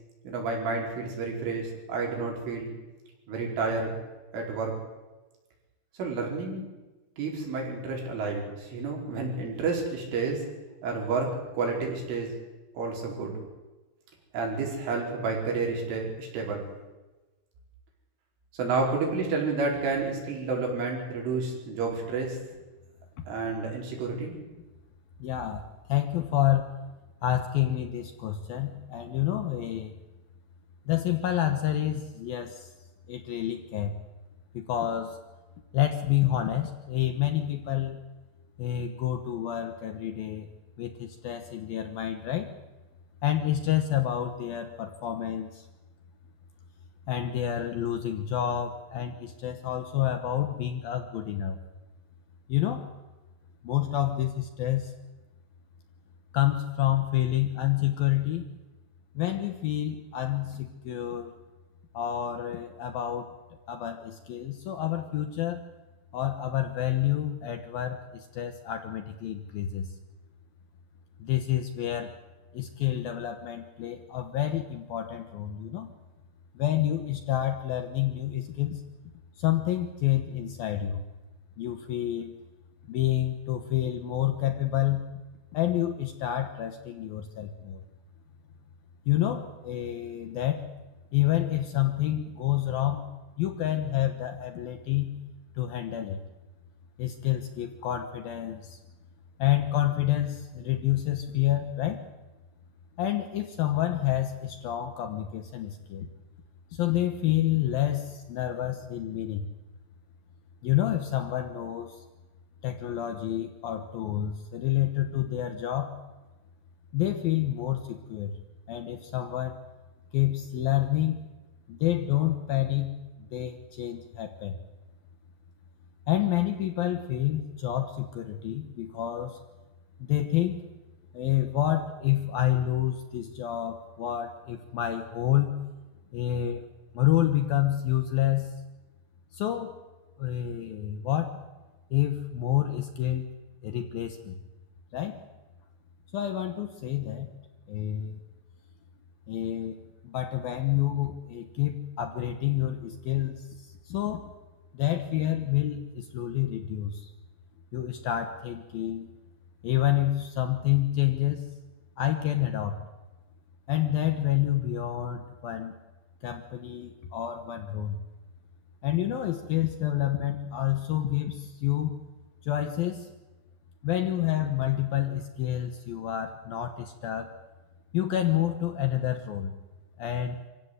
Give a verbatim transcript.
You know, my mind feels very fresh. I do not feel very tired at work. So learning keeps my interest alive. So, you know, when interest stays and work quality stays also good, and this help my career stay stable. So now could you please tell me that can skill development reduce job stress and insecurity? Yeah, thank you for asking me this question. And you know, eh, the simple answer is yes, it really can. Because let's be honest, eh, many people eh, go to work every day with stress in their mind, right? And stress about their performance and their losing job and stress also about being a good enough. You know, most of this stress comes from feeling insecurity. When we feel insecure or uh, about our skills, so our future or our value at work, stress automatically increases. This is where skill development play a very important role. You know, when you start learning new skills, something change inside you. You feel being to feel more capable, and you start trusting yourself more. You know eh, that even if something goes wrong, you can have the ability to handle it. Skills give confidence, and confidence reduces fear, right? And if someone has a strong communication skill, so they feel less nervous in meeting. You know, if someone knows technology or tools related to their job, they feel more secure. And if someone keeps learning, they don't panic, they change happen. And many people feel job security because they think, eh, what if I lose this job? What if my whole eh, role becomes useless? So, eh, what if more skill replace me? Right? So I want to say that, uh, uh, but when you uh, keep upgrading your skills, so that fear will slowly reduce. You start thinking, even if something changes, I can adopt, and that value beyond one company or one role. And you know, skills development also gives you choices. When you have multiple skills, you are not stuck. You can move to another role, and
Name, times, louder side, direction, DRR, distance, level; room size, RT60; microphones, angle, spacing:
voice 1, 0.3-2.7 3.3-4.0 4.3-4.7 5.9-6.7 7.2-10.5 10.8-12.4 12.8-13.4 14.3-16.7 18.5-22.4 23.3-24.3, right 4 dB, 85° right, 0 dB, 7.2 m, -30 dB
voice 2, 25.2-26.7 27.2-29.9 30.9-32.7 33.1-34.0 34.5-35.2 35.7-38.0 38.6-40.5 40.8-42.5 43.2-45.7 47.1-51.6 52.5-52.9 53.6-54.9 56.3-58.5 59.1-61.4 61.9-63.3 63.7-65.7 66.1-69.9 71.2-72.1 72.5-75.9 76.5-78.8 79.4-81.0 81.6-82.3 82.9-85.1 85.5-87.8 89.1-90.7 91.1-93.1 93.4-95.1 95.6-96.2 97.0-98.8 99.4-102.1 103.0-106.1 106.7-109.5 110.6-112.0 112.6-116.0 116.9-118.3 118.7-119.6 120.1-121.3 121.7-122.9 123.2-124.6 126.1-129.4 130.0-130.6 131.1-135.5 136.1-136.6 136.9-138.5 139.3-139.7 140.2-141.4 141.9-143.3 143.6-144.4 144.9-145.2 146.1-147.3 147.7-148.2 149.3-149.8 150.0-154.3 154.7-157.1 157.7-159.1 159.6-161.4 162.0-162.8 163.7-165.7 166.2-168.0 168.8-172.0 172.4-173.1 173.8-177.3 177.9-179.5 180.0-180.4, left 12 dB, 70° left, 8 dB, 2.4 m, -28 dB
26.0 x 16.0 x 8.1 m, 1.1 s
omnidirectional pair, 5.5 m